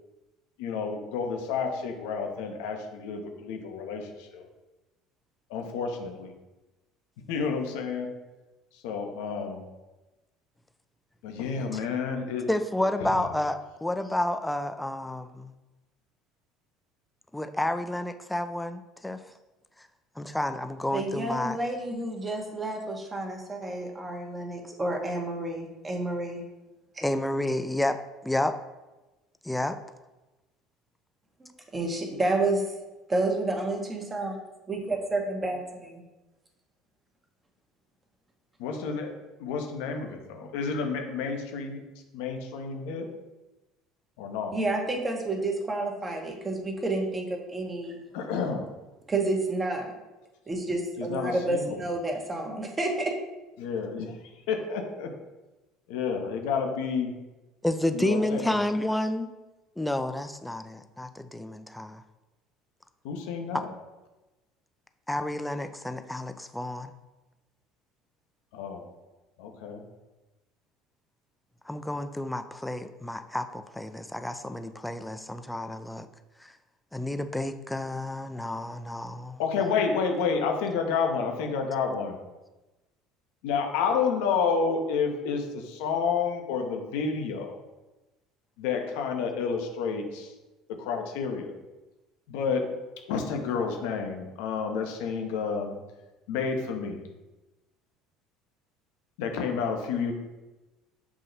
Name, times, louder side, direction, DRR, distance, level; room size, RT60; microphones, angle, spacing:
voice 1, 0.6-4.5 5.5-6.3 7.3-8.1 8.8-9.7 11.2-12.4 13.0-13.1 38.6-39.1 39.4-41.8 42.1-43.1 44.2-44.6 48.1-48.7 51.0-51.7 53.6-54.1 54.5-55.1 55.9-57.1 57.9-58.5 63.0-63.7 68.5-68.8 69.4-69.8 79.4-82.2 83.4-87.6 88.6-90.3 90.7-91.6 92.3-92.6 93.1-95.7 96.3-97.0 99.2-100.1, left 5 dB, 70° left, 3 dB, 0.7 m, -30 dB
voice 2, 12.5-15.5 17.3-19.2 20.2-21.6 27.0-28.6 29.4-29.8 57.6-59.3 59.8-62.0 65.1-66.9 71.7-76.1 76.4-76.5 76.9-79.4, left 1 dB, 5° left, 9 dB, 0.4 m, -30 dB
voice 3, 20.9-26.4 31.4-32.6 33.1-34.4 34.7-35.6 44.5-48.0 49.1-49.9 50.5-53.1, right 2 dB, 25° right, 2 dB, 0.9 m, -30 dB
6.9 x 2.7 x 2.7 m, 1.1 s
hypercardioid pair, 65°, 0 cm